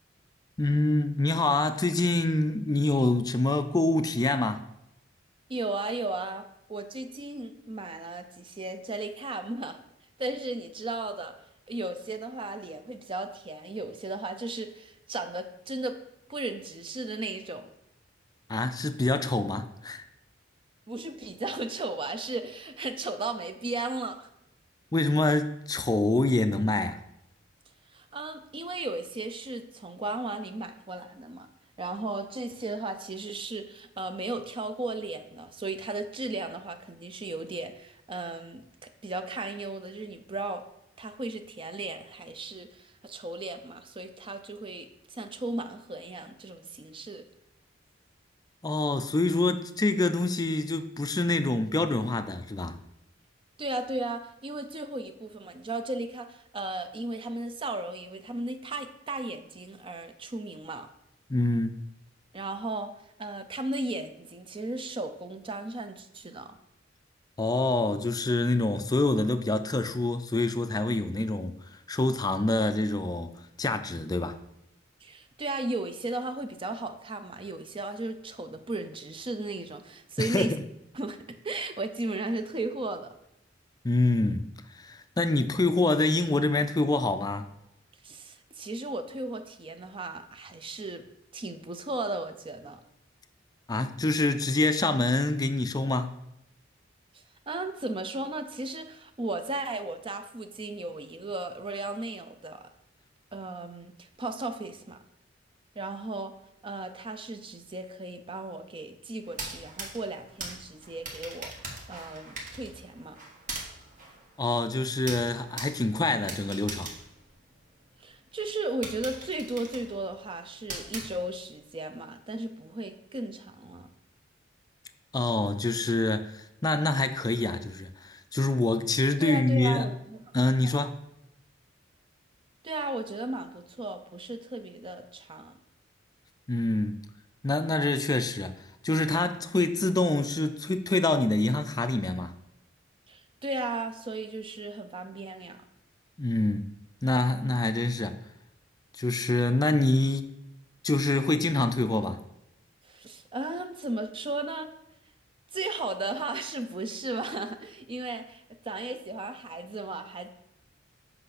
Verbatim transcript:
嗯，你好啊，最近你有什么购物体验吗？有啊有啊，我最近买了几些 Jellycam，但是你知道的，有些的话脸会比较甜，有些的话就是长得真的不忍直视的那一种，啊，是比较丑吗？不是比较丑啊，是丑到没边了。为什么丑也能卖？嗯，因为有一些是从官网里买过来的嘛，然后这些的话其实是呃没有挑过脸的，所以它的质量的话肯定是有点嗯比较堪忧的，就是你不知道它会是甜脸还是丑脸嘛，所以它就会像抽盲盒一样这种形式。哦，所以说这个东西就不是那种标准化的，是吧？对呀，对呀，因为最后一部分嘛，你知道这里看，呃，因为他们的笑容，因为他们的大大眼睛而出名嘛。嗯，然后呃，他们的眼睛其实是手工粘上去的。哦，就是那种所有的都比较特殊，所以说才会有那种收藏的这种价值，对吧？对啊，有一些的话会比较好看嘛，有一些的话就是丑的不忍直视的那一种，所以那些我基本上是退货的。嗯，那你退货在英国这边退货好吗？其实我退货体验的话还是挺不错的，我觉得。啊，就是直接上门给你收吗？嗯，怎么说呢？其实我在我家附近有一个 Royal Mail 的，嗯，post office 嘛，然后呃，他是直接可以帮我给寄过去，然后过两天直接给我呃退钱嘛。哦，就是还还挺快的整个流程。就是我觉得最多最多的话是一周时间嘛，但是不会更长了。哦，就是那那还可以啊，就是就是我其实对呀，对于，呀，我觉得蛮嗯，你说。好。对啊，我觉得蛮不错，不是特别的长。嗯，那那这确实就是它会自动是退退到你的银行卡里面嘛。对啊，所以就是很方便呀。嗯，那那还真是，就是那你就是会经常退货吧？嗯，怎么说呢？最好的话是不是吧？因为咱也喜欢孩子嘛，还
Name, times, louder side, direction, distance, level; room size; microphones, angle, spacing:
voice 1, 0.6-4.6 18.5-20.0 24.9-27.0 48.6-52.8 61.3-61.7 67.4-71.6 71.9-74.4 80.2-80.6 83.8-84.5 84.7-87.5 93.7-96.2 114.4-116.9 125.1-129.9 130.3-131.0 136.5-137.0 137.4-138.5 138.8-142.3 146.2-146.6 147.0-148.2 149.0-150.4 150.8-152.2, left 2 dB, 20° left, 0.5 m, -26 dB
voice 2, 5.5-9.8 10.2-11.3 11.7-16.0 16.3-17.7 20.9-24.3 27.9-31.5 31.8-38.6 39.0-40.6 41.0-47.3 53.6-60.9 62.3-62.9 63.2-66.6 75.0-80.5 80.9-83.1 88.0-91.0 91.3-92.8 97.1-102.6 103.3-105.0 105.8-106.3 106.6-111.5 111.9-113.2 118.0-123.9 129.2-130.2 130.6-130.8 132.6-135.5 143.1-145.6 152.8-154.7 155.5-160.3, right 2 dB, 30° right, 0.6 m, -35 dB
sound 1, 109.2-118.0 118.4-118.5 118.8-121.6, right 2 dB, 45° right, 1.5 m, -41 dB
7.9 x 5.7 x 4.1 m
head